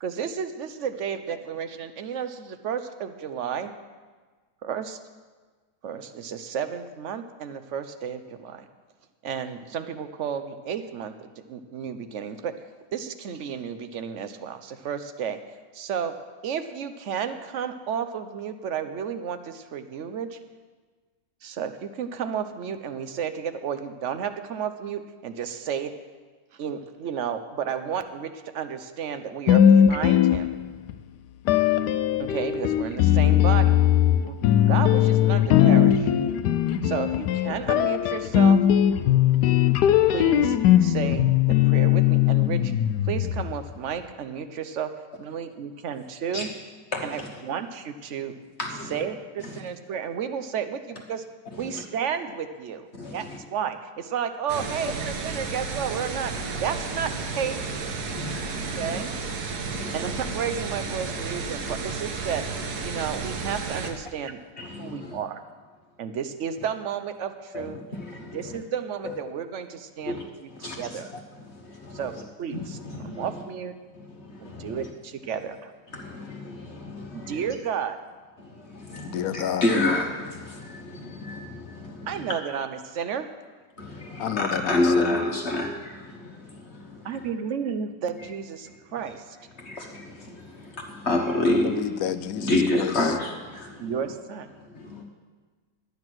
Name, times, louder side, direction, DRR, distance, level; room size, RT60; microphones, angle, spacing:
voice 1, 0.0-3.7 4.6-5.0 5.8-8.7 9.2-12.5 12.9-15.4 15.7-16.1 16.4-20.4 21.4-25.9 26.5-30.5 32.2-33.8 34.2-36.1 36.8-38.6 40.1-42.7 43.0-44.9 45.2-46.5 47.0-48.3 48.9-51.2 51.6-52.9 53.1-56.3 56.6-58.0 58.8-59.1 59.9-62.4 62.8-64.4 64.8-65.4 66.0-67.8 68.1-71.1 71.9-72.1 72.4-72.8 73.0-73.7 74.4-75.7 77.1-78.0 82.1-83.3 87.0-89.2 93.8-94.5, right 7 dB, 60° right, 10 dB, 0.9 m, -32 dB
sound 1, 29.5-30.9 31.5-43.7, left 10 dB, 85° left, 1.2 m, -20 dB
voice 2, 46.9-47.3 48.6-48.9 49.4-49.5 51.5-51.8 52.9-53.4 58.1-59.0 59.8-60.2 61.7-61.8 64.6-65.2 67.5-68.6 69.0-69.1 70.1-70.2 70.5-71.0 71.4-72.2 72.5-73.3 73.9-74.9 75.9-77.5 78.4-82.3 83.8-87.3 88.6-88.7 89.6-91.8 92.4-93.9 94.6-95.0, left 2 dB, 45° left, 0 dB, 1.4 m, -30 dB
sound 2, 54.5-63.9, right 4 dB, 75° right, 1.6 m, -32 dB
voice 3, 79.0-79.7 84.2-85.2 91.6-93.2, left 9 dB, 70° left, 13 dB, 0.9 m, -30 dB
11.5 x 9.5 x 6.1 m, 1.4 s
omnidirectional pair, 1.7 m